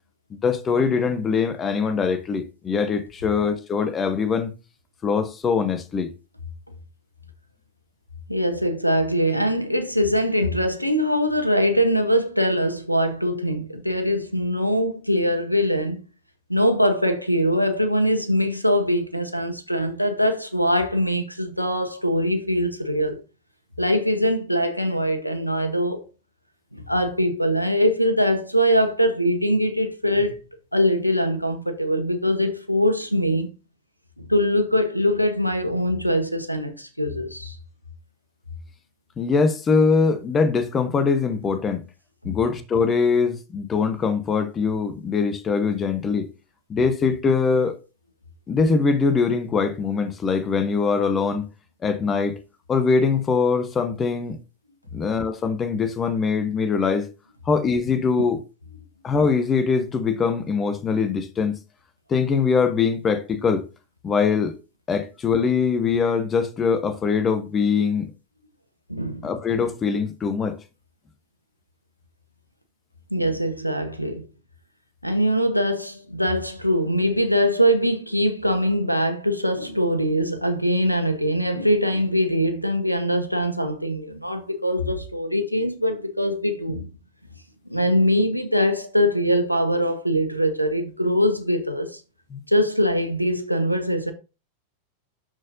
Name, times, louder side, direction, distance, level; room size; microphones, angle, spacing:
voice 1, 0.3-4.5 5.0-6.1 39.2-41.8 42.2-46.3 46.7-47.8 48.5-51.5 51.8-52.4 52.7-54.4 54.9-57.1 57.5-58.4 59.0-61.6 62.1-63.6 64.0-64.5 64.9-68.1 69.2-70.6 92.3-92.4, left 5 dB, 20° left, 0.9 m, -22 dB
voice 2, 8.3-16.0 16.5-23.2 23.8-26.0 26.7-30.4 30.7-33.5 34.2-37.6 68.9-69.3 73.1-74.3 75.0-86.9 87.7-92.0 92.5-94.1, equal, 90° left, 1.0 m, -22 dB
12.5 x 4.3 x 2.6 m
figure-of-eight pair, 90°, 0 cm